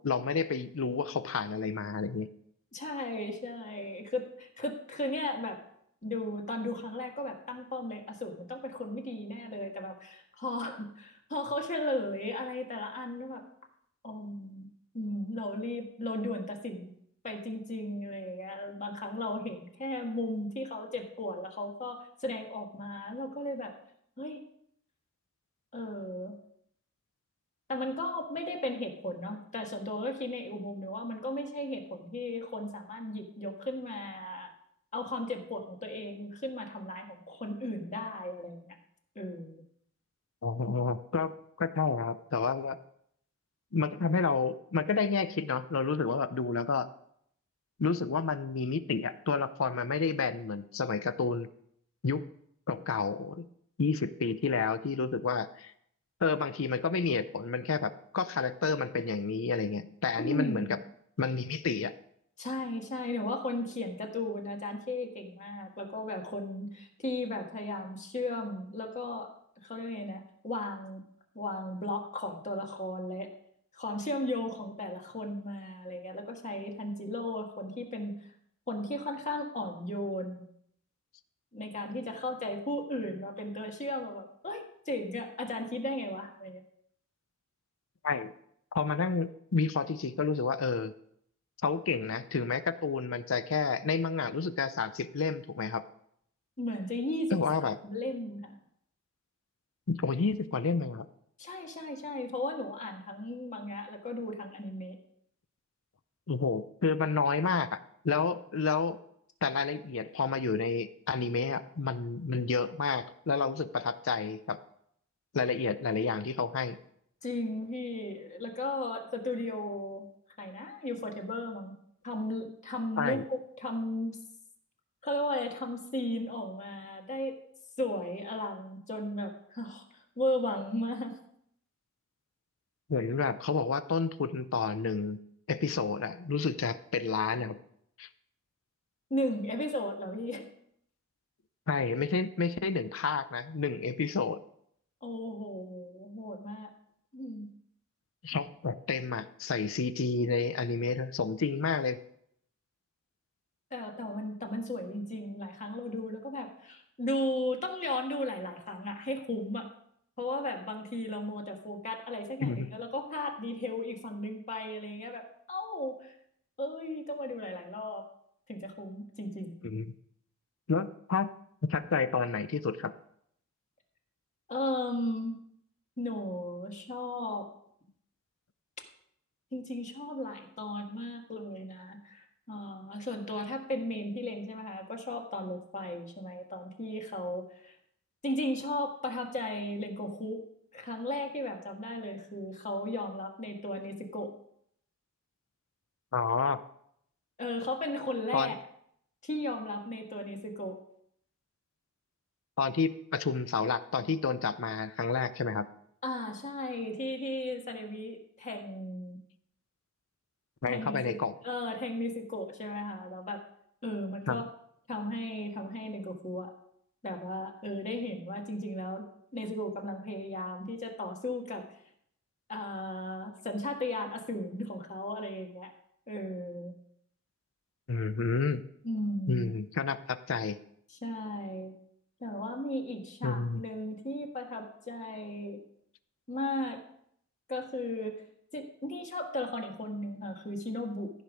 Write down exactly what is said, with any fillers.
เราไม่ได้ไปรู้ว่าเขาผ่านอะไรมาอะไรอย่างเงี้ยใช่ใช่คือคือคือเนี่ยแบบดูตอนดูครั้งแรกก็แบบตั้งป้อมเลยอสูรมันต้องเป็นคนไม่ดีแน่เลยแต่แบบพอพอเขาเฉลยอะไรแต่ละอันก็แบบอมอืมเรารีบเราด่วนตัดสินไปจริงๆอะไรอย่างเงี้ยบางครั้งเราเห็นแค่มุมที่เขาเจ็บปวดแล้วเขาก็แสดงออกมาเราก็เลยแบบเฮ้ยเออ แต่มันก็ไม่ได้เป็นเหตุผลเนาะแต่ส่วนตัวก็คิดในอุโมงค์เนี่ยว่ามันก็ไม่ใช่เหตุผลที่คนสามารถหยิบยกขึ้นมาเอาความเจ็บปวดของตัวเองขึ้นมาทำร้ายของคนอื่นได้อะไรเงี้ยเอออ๋อก็ก็ใช่ครับแต่ว่ามันก็ทำให้เรามันก็ได้แง่คิดเนาะเรารู้สึกว่าแบบดูแล้วก็รู้สึกว่ามันมีมิติอะตัวละครมันไม่ได้แบนเหมือนสมัยการ์ตูนยุคเก่าๆยี่สิบปีที่แล้วที่รู้สึกว่าเออบางทีมันก็ไม่มีเหตุผลมันแค่แบบก็คาแรคเตอร์มันเป็นอย่างนี้อะไรเงี้ยแต่อันนี้อืมมันเหมือนกับมันมีมิติอะใช่ใช่แต่ว่าคนเขียนการ์ตูนอาจารย์เท่เก่งมากแล้วก็แบบคนที่แบบพยายามเชื่อมแล้วก็เขาเรียกไงนะวางวางบล็อกของตัวละครและความเชื่อมโยงของแต่ละคนมาอะไรเงี้ยแล้วก็ใช้ทันจิโร่คนที่เป็นคนที่ค่อนข้างอ่อนโยน ในการที่จะเข้าใจผู้อื่นมาเป็นตัวเชื่อมแบบเอ้ยเจ๋งอะอาจารย์คิดได้ไงวะอะไรเงี้ยใช่พอมานั่งวิเคราะห์จริงๆก็รู้สึกว่าเออเขาเก่งนะถึงแม้การ์ตูนมันจะแค่ในมังงะรู้สึกจะสามสิบเล่มถูกไหมครับเหมือนจะยี่สิบสามแต่ว่าแบบเล่มค่ะโอ้ยี่สิบกว่าเล่มเลยครับ ใช่ใช่ใช่เพราะว่าหนูอ่านทั้งมังงะแล้วก็ดูทั้งอนิเมะโอ้โหคือมันน้อยมากอ่ะแล้วแล้วแต่รายละเอียดพอมาอยู่ในอนิเมะอะมันมันเยอะมากแล้วเรารู้สึกประทับใจกับรายละเอียดหลายๆอย่างที่เขาให้จริงพี่แล้วก็สตูดิโอใครนะยูฟอร์เทเบิลมั้งทำทำรูปใช่ทำเขาเรียกว่าอะไรทำซีนออกมาได้สวยอลังจนแบบเวอร์วังมากเหมือนแบบเขาบอกว่าต้นทุนต่อหนึ่งเอพิโซดอะรู้สึกจะเป็นล้านนะครับหนึ่งเอพิโซดแล้วพี่ ใช่ไม่ใช่ไม่ใช่หนึ่งภาคนะหนึ่งเอพิโซดโอ้โหโหดมากอืมเขาแบบเต็มอะใส่ซีจีในอนิเมะสมจริงมากเลยแต่แต่มันแต่มันสวยจริงๆหลายครั้งเราดูแล้วก็แบบดูต้องย้อนดูหลายๆครั้งอะให้คุ้มอะเพราะว่าแบบบางทีเราโมวแต่โฟกัสอะไรสักอย่างหนึ่งแล้วเราก็พลาดดีเทลอีกฝั่งหนึ่งไปอะไรเงี้ยแบบเอ้าเอ้ยต้องมาดูหลายๆรอบถึงจะคุ้มจริงอืมแล้วภาคประทับใจตอนไหนที่สุดครับๆเอ่มหนูชอบจริงๆชอบหลายตอนมากเลยนะเอ่อส่วนตัวถ้าเป็นเมนที่เลนใช่ไหมคะก็ชอบตอนรถไฟใช่ไหมตอนที่เขา จริงๆชอบประทับใจเรนโกคุครั้งแรกที่แบบจำได้เลยคือเขายอมรับในตัวเนซึโกะอ๋อเออเขาเป็นคนแรตอนกที่ยอมรับในตัวเนซึโกะตอนที่ประชุมเสาหลักตอนที่โดนจับมาครั้งแรกใช่ไหมครับ อ่าใช่ที่ที่ซาเนมิแทงแทแทงเข้าเนซึไปในกล่องเออแทงเนซึโกะใช่ไหมคะแล้วแบบเออมันก็ครับทำให้ทำให้เนโกคุอะแบบว่าเออได้เห็นว่าจริงๆแล้วเนซึโกะกำลังพยายามที่จะต่อสู้กับอ่าสัญชาตญาณอสูรของเขาอะไรอย่างเงี้ยเออ อืมอืมอือืมมก็น่าประทับใจใช่แต่ว่ามีอีกอืฉากหนึ่งมที่ประทับใจมากก็คือจินี่ชอบตัวละครอีกคนหนึ่งค่ะคือชิโนบุ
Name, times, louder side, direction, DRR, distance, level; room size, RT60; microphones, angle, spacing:
voice 1, 0.0-2.3 40.4-41.3 41.6-42.8 43.7-46.9 47.8-51.5 52.0-52.2 52.7-53.4 53.8-55.7 56.2-60.8 61.2-61.9 88.0-88.3 88.7-90.9 91.6-95.8 97.3-97.8 99.9-101.1 106.3-107.7 108.0-109.0 109.4-114.6 115.3-116.8 123.0-123.2 132.9-135.2 135.5-137.6 138.0-138.1 141.7-144.4 148.2-152.0 162.4-162.7 169.6-169.9 170.7-171.3 171.7-172.9 196.1-196.6 198.3-198.5 202.6-205.7 210.6-211.3 214.3-214.4 227.9-228.6 229.3-230.6 233.2-233.6, left 5 dB, 85° left, 14 dB, 0.6 m, -30 dB
voice 2, 2.7-5.6 6.0-13.4 14.0-14.7 14.9-16.9 17.2-23.7 24.2-24.4 25.7-26.4 27.7-34.5 34.9-38.7 39.1-39.6 60.2-60.7 62.4-69.3 69.6-71.0 71.3-73.3 73.7-78.2 78.7-80.4 81.5-86.6 96.6-97.4 97.8-98.6 101.4-105.0 117.2-120.1 120.4-121.7 122.0-124.2 125.0-127.3 127.8-129.8 130.2-131.1 139.1-140.5 145.0-146.7 147.1-147.5 153.7-159.7 160.2-166.1 166.6-168.0 168.5-169.7 174.5-175.4 176.0-177.5 179.5-187.7 188.2-190.4 190.7-194.3 197.4-198.5 199.2-200.8 206.0-209.2 210.7-213.4 213.8-214.5 214.9-216.5 217.0-219.0 219.3-221.6 222.5-225.7 226.1-226.7 228.8-229.5 231.0-231.7 232.2-235.6 236.3-236.8 237.5-238.1 238.5-241.1, left 1 dB, 40° left, 3 dB, 1.6 m, -36 dB
14.5 x 5.2 x 6.2 m, 0.68 s
head